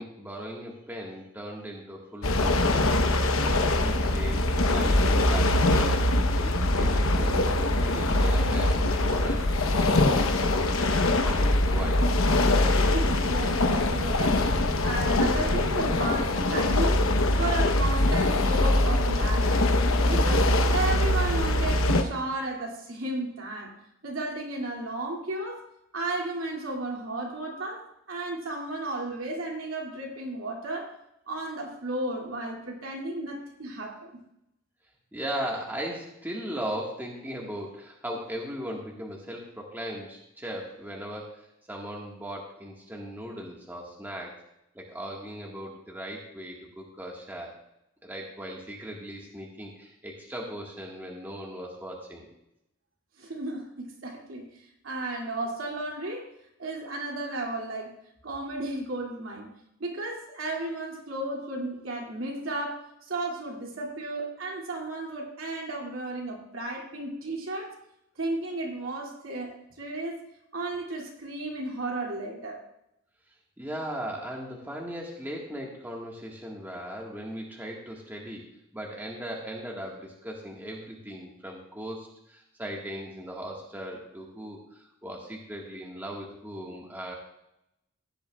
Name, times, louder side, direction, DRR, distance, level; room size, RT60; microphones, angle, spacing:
voice 1, 0.0-2.8 3.4-12.1 35.1-44.4 44.7-47.6 48.0-52.2 73.6-78.4 78.7-84.6 85.0-87.1, equal, 10° right, -2 dB, 1.6 m, -38 dB
sound 1, 2.2-22.0, left 1 dB, 85° left, 1.1 m, -23 dB
voice 2, 12.8-17.1 17.4-19.7 20.1-23.8 24.0-25.6 25.9-30.9 31.3-34.2 53.2-54.5 54.8-56.3 56.6-57.9 58.2-59.5 59.8-67.7 68.2-70.2 70.5-72.6, right 2 dB, 75° right, -1 dB, 2.7 m, -34 dB
16.0 x 10.5 x 2.4 m, 0.82 s
head